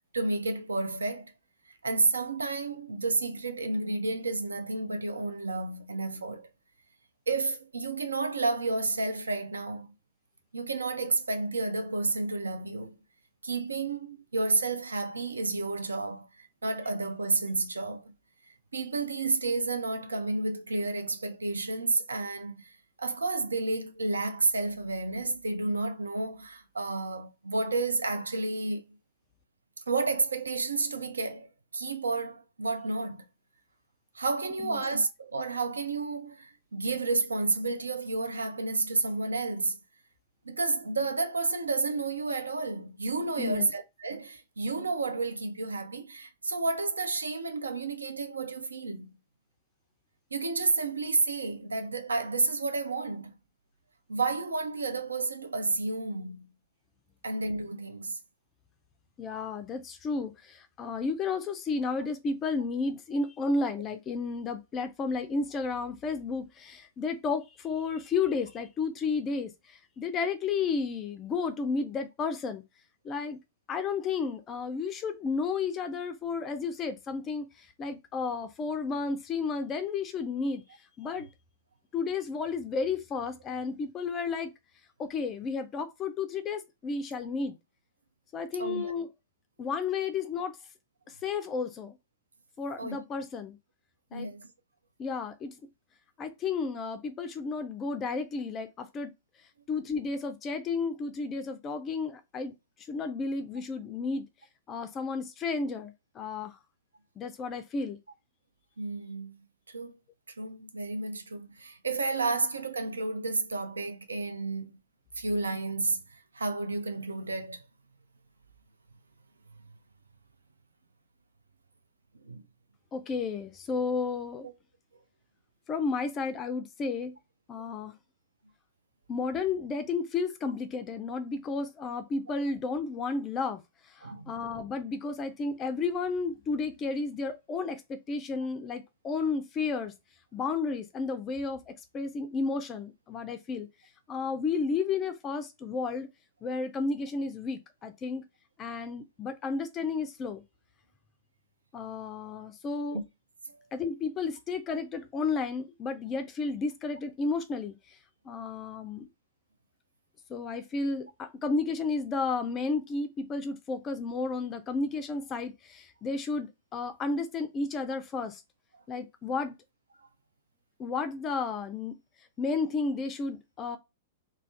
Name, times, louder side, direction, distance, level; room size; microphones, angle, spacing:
voice 1, 0.1-1.3 1.7-6.5 7.3-9.9 10.5-12.9 13.4-18.1 18.7-22.7 23.0-29.0 29.9-31.5 31.7-33.3 34.2-39.8 40.5-49.1 50.3-53.3 54.1-56.5 57.2-58.2 88.6-88.9 92.8-93.0 94.1-94.5 108.8-109.4 109.7-110.0 110.4-114.8 115.2-117.6 122.2-122.4 124.4-124.5 134.0-134.3 152.9-153.0, right 3 dB, 75° right, 0.4 m, -31 dB
voice 2, 43.4-43.7 59.2-72.6 73.0-73.4 73.7-81.3 81.9-84.5 85.0-87.6 88.3-89.1 89.6-90.6 91.1-92.0 92.6-93.6 94.1-94.3 95.0-95.6 96.2-99.1 99.4-102.6 102.9-104.3 104.7-106.6 107.2-108.0 122.9-124.5 125.7-127.2 127.5-128.0 129.1-139.9 140.3-143.7 144.1-146.1 146.4-148.2 148.6-150.4 151.7-153.0 153.7-158.0 158.3-159.1 160.3-168.4 168.9-169.6 170.8-172.0 172.4-173.8, left 4 dB, 25° left, 0.3 m, -32 dB
2.4 x 2.2 x 3.2 m
figure-of-eight pair, 105°, 0 cm